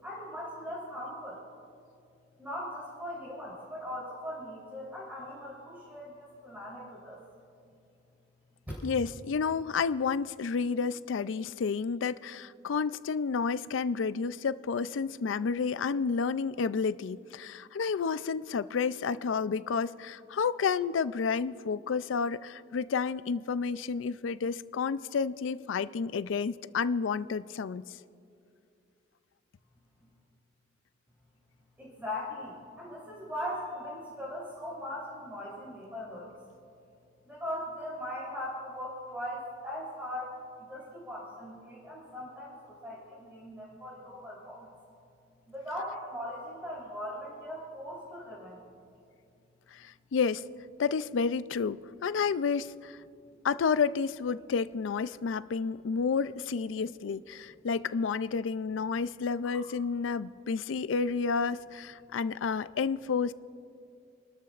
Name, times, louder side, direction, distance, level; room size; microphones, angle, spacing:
voice 1, 0.0-1.4 2.4-7.2 8.7-8.8 31.8-36.3 37.3-40.3 40.7-44.6 45.5-48.6, left 1 dB, 10° right, 3.6 m, -39 dB
voice 2, 8.8-28.0 49.7-50.5 50.8-53.0 53.4-63.3, left 5 dB, 90° left, 0.4 m, -30 dB
30.0 x 13.0 x 2.5 m
head